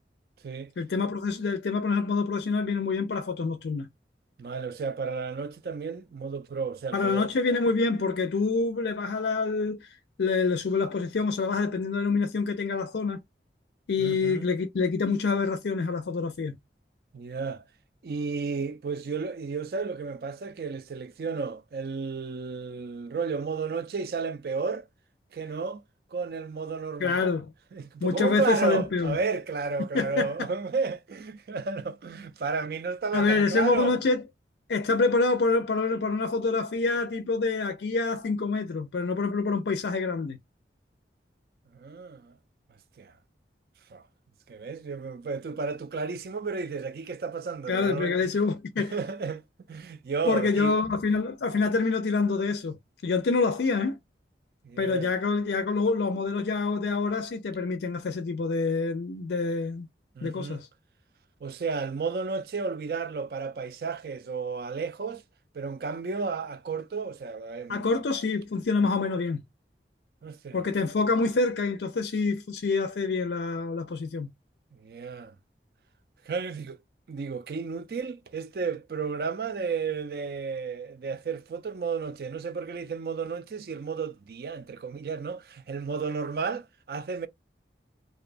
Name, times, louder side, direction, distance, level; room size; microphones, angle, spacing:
voice 1, 0.8-3.9 6.9-9.9 10.2-13.2 13.9-16.6 27.0-27.5 28.0-29.2 29.9-30.5 33.1-34.2 34.7-40.4 47.7-48.9 50.2-52.8 53.0-54.0 54.8-59.9 60.2-60.7 67.7-69.4 70.5-74.3, left 4 dB, 80° left, 0.4 m, -26 dB
voice 2, 4.4-7.3 14.0-14.5 17.1-17.6 18.0-24.9 25.3-25.8 26.1-27.3 27.7-33.9 41.7-42.3 43.0-43.1 43.9-44.0 44.5-48.3 48.8-50.8 54.6-55.1 60.2-60.6 61.4-65.2 65.5-68.0 70.2-70.6 74.8-75.3 76.3-76.8 77.1-87.3, right 5 dB, 55° right, 0.4 m, -32 dB
2.6 x 2.2 x 2.4 m
head